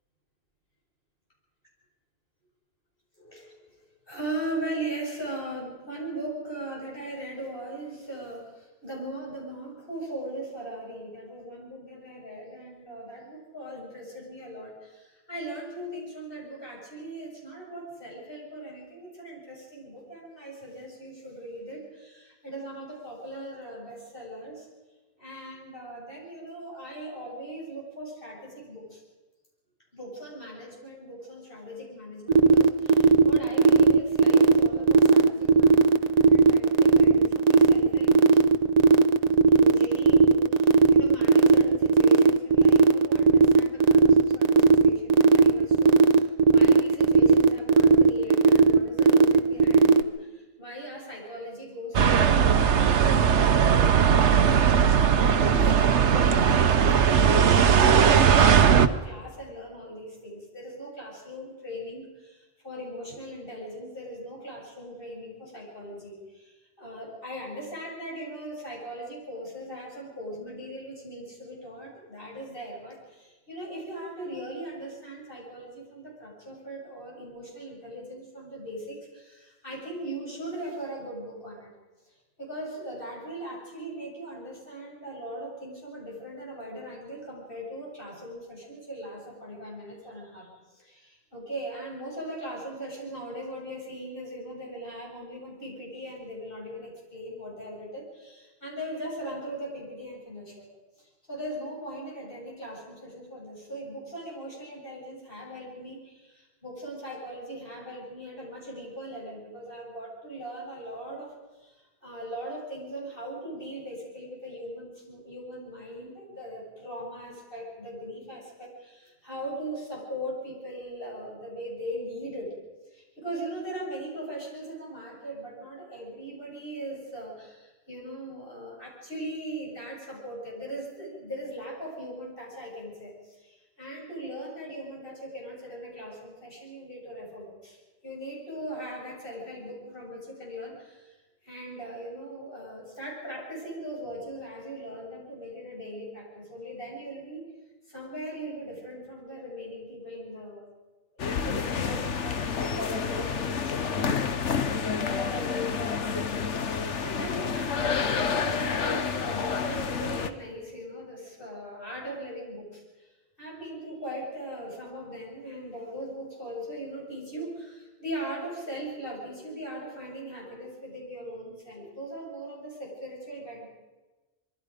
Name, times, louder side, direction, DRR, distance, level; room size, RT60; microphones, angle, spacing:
voice 1, 3.1-3.8 4.1-24.7 25.2-29.0 29.9-38.4 39.5-54.5 54.8-81.7 82.4-100.6 101.0-122.6 122.9-141.1 141.4-147.4 147.9-150.7 151.2-163.1 163.4-173.7, right 1 dB, 50° left, -3 dB, 8.0 m, -39 dB
sound 1, 32.3-50.0, right 5 dB, 40° right, 0.8 m, -17 dB
sound 2, 51.9-58.9, right 7 dB, 75° right, 1.2 m, -19 dB
sound 3, 151.2-160.3, left 6 dB, 85° left, 1.4 m, -29 dB
26.0 x 23.0 x 5.2 m, 1.2 s
omnidirectional pair, 1.2 m